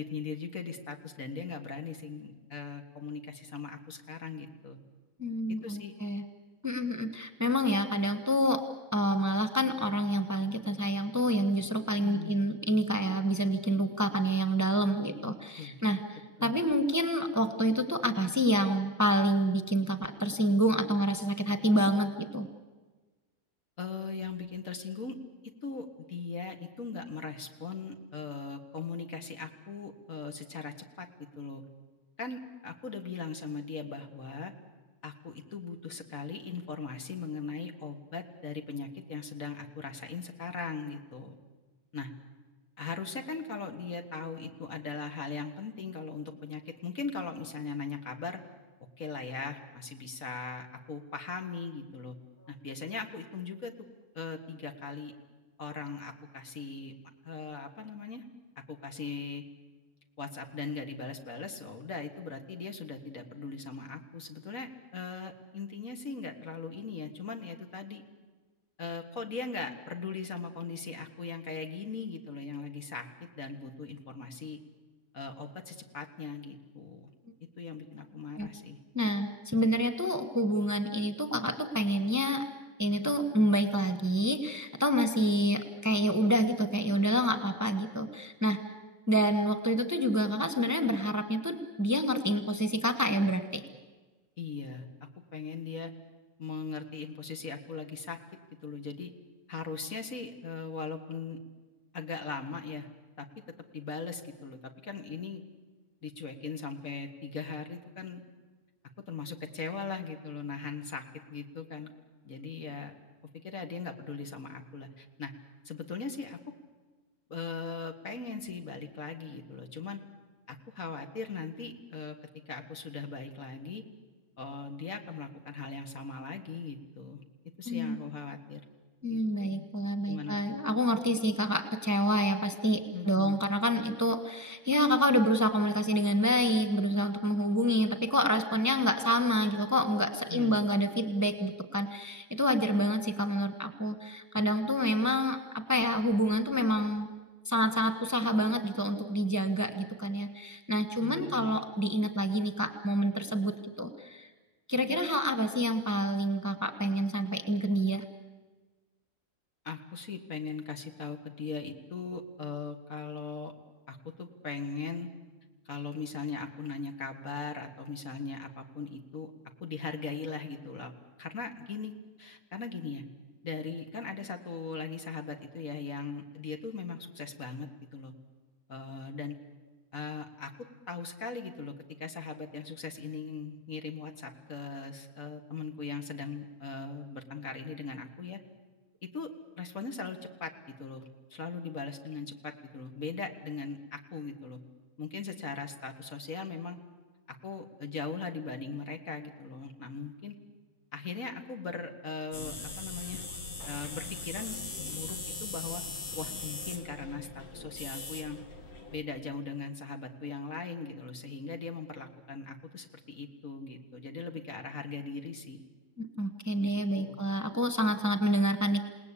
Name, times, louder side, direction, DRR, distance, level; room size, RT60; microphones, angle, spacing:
voice 1, 0.0-4.8 5.6-5.9 12.0-12.5 15.2-15.8 16.4-16.6 23.8-25.2 25.6-31.1 31.4-31.6 32.2-34.5 35.0-41.3 41.9-42.1 42.8-48.4 49.0-52.2 52.5-53.7 54.1-55.1 55.6-56.9 57.2-58.2 58.7-59.4 60.2-68.0 68.8-74.6 75.1-77.1 77.6-78.8 94.4-94.9 95.3-95.9 96.4-98.2 98.6-99.1 99.5-101.4 101.9-102.9 103.2-103.3 103.7-105.4 106.0-108.2 109.1-111.0 111.3-111.9 112.2-113.0 113.4-115.3 115.7-116.5 117.3-120.0 120.5-122.2 122.5-123.8 124.4-127.2 127.6-128.6 129.1-129.7 130.1-130.6 132.9-133.4 140.3-140.6 151.0-151.6 154.8-155.0 159.7-163.5 163.9-165.1 165.7-169.3 169.6-170.9 171.2-171.9 172.2-173.0 173.4-178.1 178.7-179.4 179.9-188.4 189.0-189.3 189.6-190.5 190.8-194.6 195.0-196.8 197.3-200.4 200.9-203.2 203.6-205.8 206.1-208.4 208.9-215.6 216.6-217.2, left 5 dB, 70° left, 6 dB, 2.1 m, -39 dB
voice 2, 5.2-6.2 6.6-8.6 8.9-22.5 78.3-78.5 78.9-82.4 82.8-88.6 89.1-93.6 127.7-128.0 129.0-147.1 147.5-154.3 154.7-158.0 216.0-218.8, equal, 15° right, 6 dB, 1.0 m, -28 dB
sound 1, 202.3-209.0, left 3 dB, 85° left, 2.4 m, -40 dB
28.0 x 18.5 x 8.4 m, 1.3 s
omnidirectional pair, 1.5 m